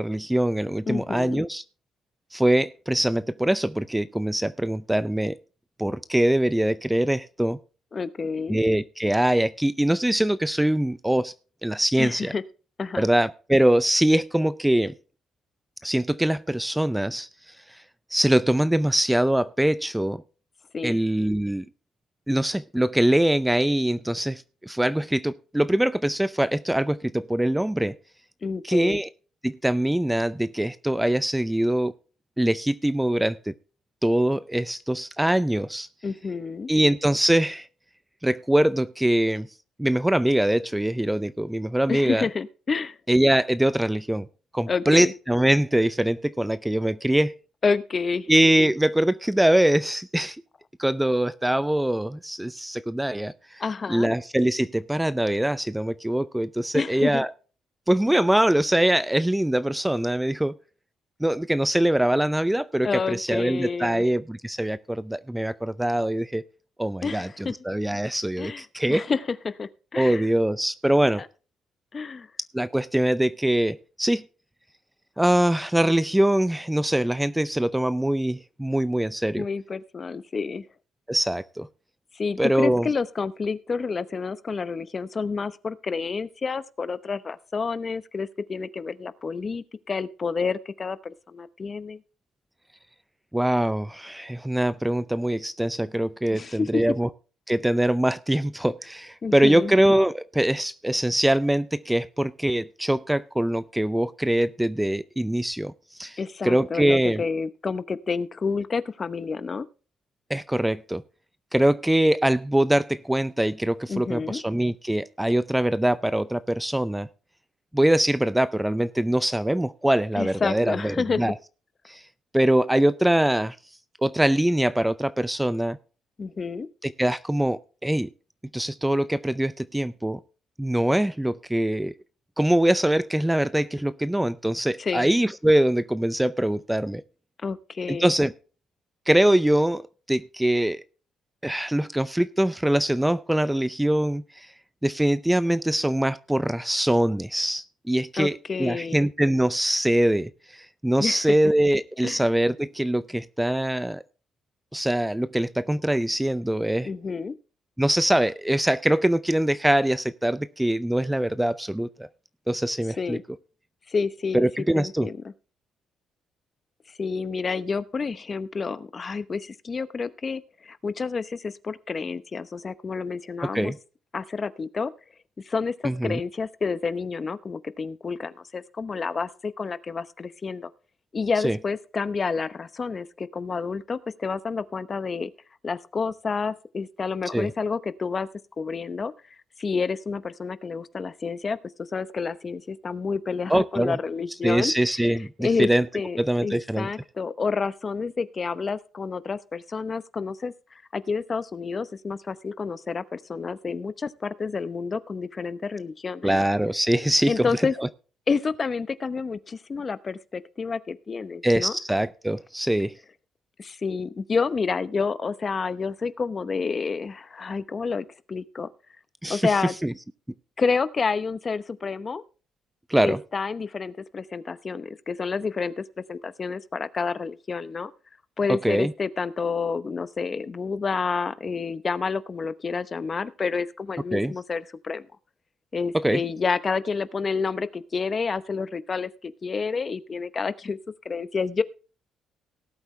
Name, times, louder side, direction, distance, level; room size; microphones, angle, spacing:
voice 1, 0.0-1.6 2.3-5.4 5.8-7.6 8.5-11.3 11.6-12.3 13.0-14.9 15.8-17.3 18.1-20.2 20.8-21.7 22.3-27.9 28.6-29.1 29.4-31.9 32.4-33.5 34.0-35.9 36.7-37.7 38.2-39.5 39.8-42.3 43.1-44.3 44.5-47.3 48.3-50.4 50.8-53.6 53.9-57.3 57.9-60.5 61.2-66.4 66.8-69.1 70.0-71.2 72.5-74.2 75.2-79.5 81.1-81.7 82.4-82.9 93.3-97.1 97.5-105.7 106.0-107.2 110.3-111.0 111.5-117.1 117.7-121.3 121.9-122.0 122.3-123.6 124.0-125.8 126.8-128.1 128.5-130.2 130.6-131.9 132.4-137.0 137.9-138.3 139.1-140.8 141.4-144.5 144.8-154.0 154.7-156.9 157.8-162.1 162.5-163.2 164.3-165.1 173.5-173.8 175.8-176.2 181.4-181.6 187.3-187.5 193.5-194.0 194.4-195.9 196.2-196.9 206.2-207.9 211.4-212.9 219.2-219.5 219.8-219.9 222.9-223.2 228.6-228.9 234.1-234.3 235.9-236.2, right 1 dB, 5° right, 0.5 m, -23 dB
voice 2, 0.9-1.4 7.9-8.6 12.0-12.4 12.8-13.1 20.7-21.0 28.4-29.0 36.0-36.7 41.9-43.0 44.7-45.1 47.6-48.3 53.6-54.1 56.7-57.2 62.8-64.0 67.0-67.5 68.4-70.3 71.1-71.3 71.9-72.3 79.4-80.7 82.1-92.0 96.3-96.7 99.2-99.7 106.2-109.7 113.9-114.4 120.2-121.2 126.2-126.7 134.8-135.1 137.4-138.1 148.2-149.0 151.0-151.3 152.0-152.2 156.8-157.3 163.0-163.2 163.9-164.4 164.7-165.2 167.0-173.7 174.1-174.9 175.4-175.7 176.0-180.7 181.1-185.3 185.6-188.3 188.6-189.1 189.6-191.6 191.9-195.1 195.4-206.4 207.3-207.7 208.3-211.7 213.6-218.7 219.3-219.7 220.6-222.2 223.0-227.9 228.4-235.1 235.7-240.8 241.0-241.6, left 5 dB, 35° left, 0.8 m, -29 dB
18.0 x 8.0 x 3.2 m
cardioid pair, 90°, 0 cm